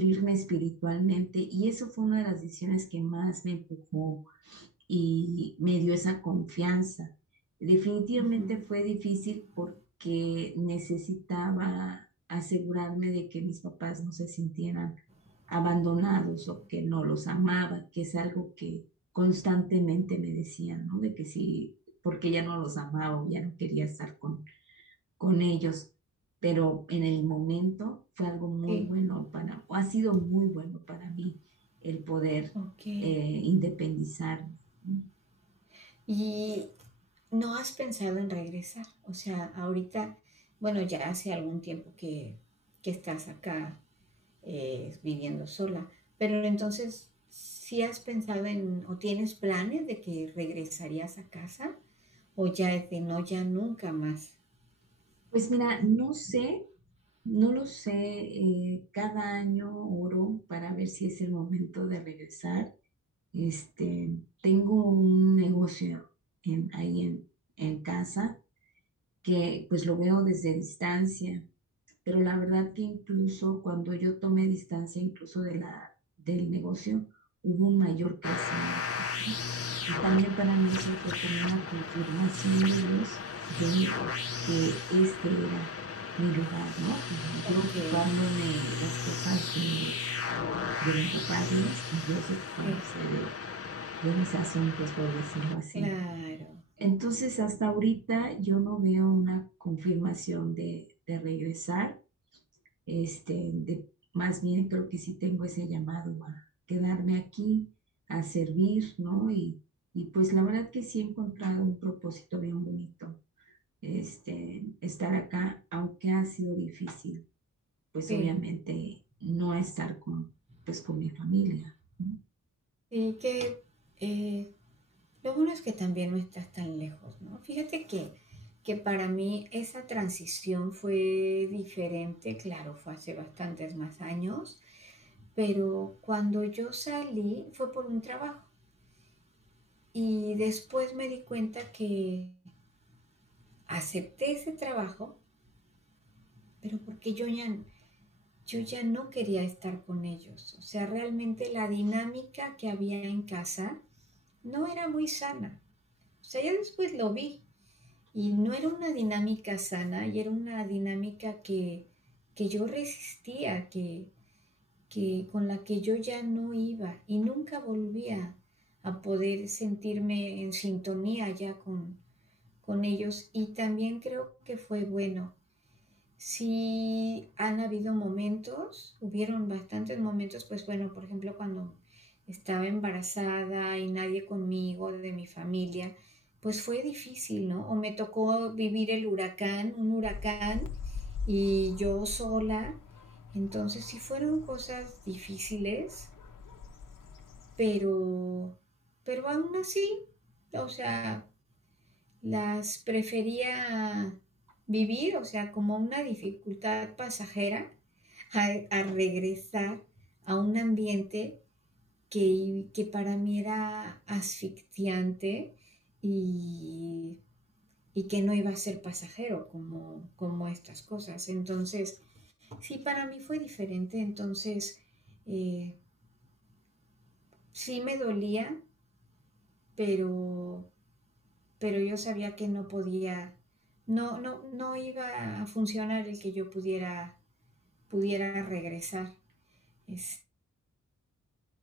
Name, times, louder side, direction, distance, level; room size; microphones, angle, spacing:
voice 1, 0.0-3.6 3.9-4.2 4.5-7.1 7.6-9.7 10.0-14.9 15.5-18.8 19.2-21.7 22.0-24.4 25.2-25.8 26.4-31.3 31.8-32.5 33.0-34.5 34.8-35.1 55.3-56.6 57.3-62.7 63.3-66.0 66.4-67.2 67.6-68.3 69.2-71.4 72.1-75.9 76.3-77.1 77.4-79.4 79.9-83.2 83.6-84.0 84.4-85.7 86.2-90.0 90.8-93.3 94.0-95.9 96.8-101.9 102.9-103.8 104.1-106.4 106.7-107.7 108.1-109.5 109.9-113.1 113.8-117.2 117.9-120.3 120.7-121.7 122.0-122.2, right 4 dB, 75° right, 2.0 m, -30 dB
voice 2, 8.2-8.6 9.6-9.7 28.7-28.9 32.5-33.1 35.7-36.7 37.3-40.1 40.6-42.4 42.8-43.8 44.4-45.9 46.2-47.0 47.3-51.7 52.4-54.3 55.8-55.9 87.4-88.0 92.6-92.8 95.7-96.6 118.1-118.4 122.9-123.6 124.0-124.5 125.2-135.1 135.4-138.4 139.9-142.3 143.7-145.1 146.6-147.6 148.5-153.8 154.4-155.6 156.2-157.4 158.1-161.8 162.4-164.1 164.9-168.3 168.8-172.0 172.7-175.3 176.2-186.1 186.4-191.0 191.3-192.8 193.3-196.1 197.6-198.5 199.1-200.0 200.5-201.2 202.2-204.2 204.7-207.7 208.1-209.8 210.2-211.3 212.1-215.5 216.0-217.2 218.0-221.9 222.5-224.7 225.3-225.7 227.5-228.6 229.8-230.6 231.6-233.3 233.9-237.1 237.9-239.1 239.9-240.2, right 1 dB, 20° right, 1.7 m, -33 dB
sound 1, 78.2-95.6, left 5 dB, 50° left, 0.8 m, -35 dB
sound 2, 190.0-197.8, left 5 dB, 80° left, 1.0 m, -42 dB
11.5 x 4.7 x 3.1 m
wide cardioid pair, 105°, 31 cm